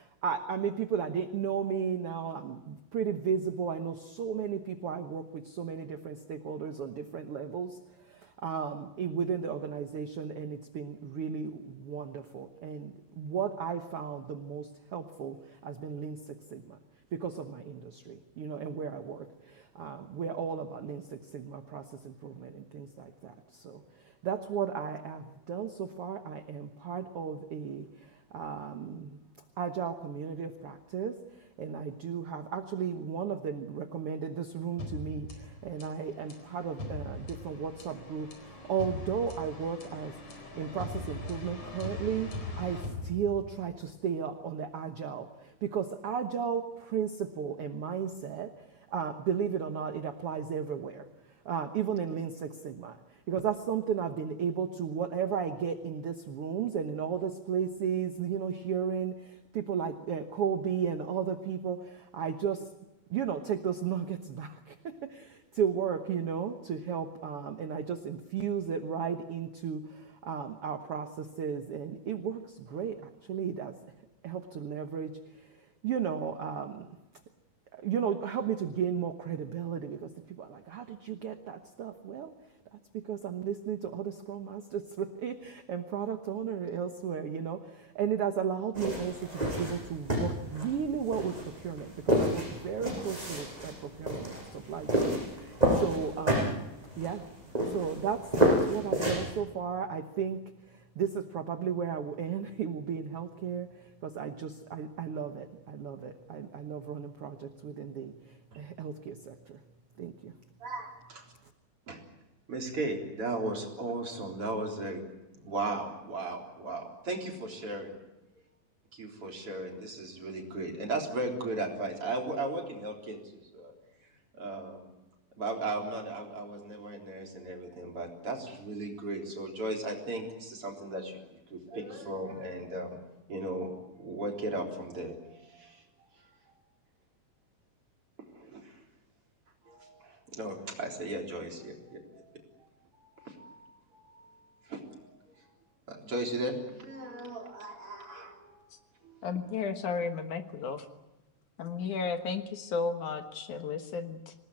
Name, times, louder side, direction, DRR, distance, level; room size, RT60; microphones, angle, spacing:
voice 1, 0.0-7.8 8.0-16.8 17.1-29.2 29.6-62.7 63.1-73.7 74.2-77.0 77.7-82.3 82.7-96.7 97.0-97.3 97.6-109.6 110.0-110.3, right 7 dB, 60° right, 7 dB, 1.6 m, -35 dB
sound 1, 34.8-43.7, left 2 dB, 45° left, 5.3 m, -41 dB
sound 2, 88.7-99.4, equal, 10° right, 8.0 m, -30 dB
voice 2, 110.6-111.3 111.9-112.0 112.5-115.0 115.4-117.9 118.9-123.7 124.3-124.9 125.4-133.0 133.3-135.8 136.5-136.6 138.3-138.8 139.6-142.7 142.9-145.5 145.9-149.2, right 2 dB, 40° right, 1 dB, 4.6 m, -37 dB
voice 3, 149.2-150.9 151.6-154.3, left 5 dB, 65° left, 7 dB, 2.7 m, -33 dB
26.5 x 19.5 x 9.8 m, 1.0 s
omnidirectional pair, 4.0 m